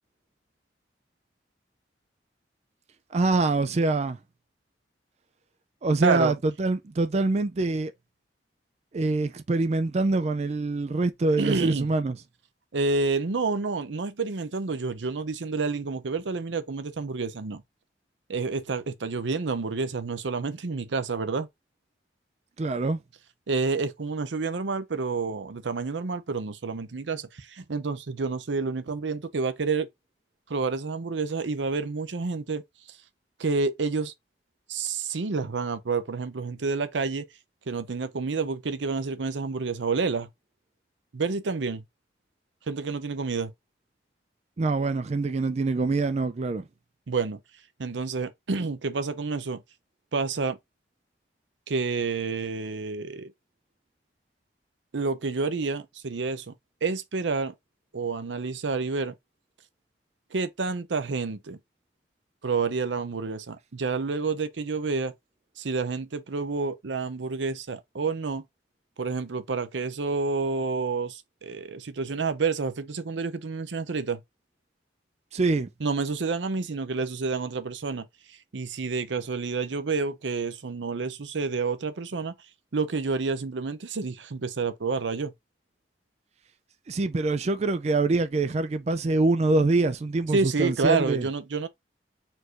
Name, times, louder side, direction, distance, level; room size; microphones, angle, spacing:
voice 1, 3.1-4.2 5.8-7.9 8.9-12.2 22.6-23.0 44.6-46.7 75.3-75.7 86.9-91.2, right 3 dB, 35° right, 0.4 m, -25 dB
voice 2, 6.0-6.4 11.4-11.9 12.7-17.6 18.3-21.5 23.5-29.9 30.5-32.6 33.4-34.1 34.7-37.3 37.7-40.3 41.1-41.8 42.7-43.5 47.1-47.4 47.8-49.6 50.1-50.6 51.7-53.3 54.9-56.5 56.8-57.5 57.9-59.1 60.3-61.6 62.4-65.1 65.6-68.4 69.0-74.2 75.8-82.3 82.7-85.3 90.3-91.7, right 4 dB, 85° right, 0.6 m, -29 dB
4.4 x 2.6 x 4.5 m
head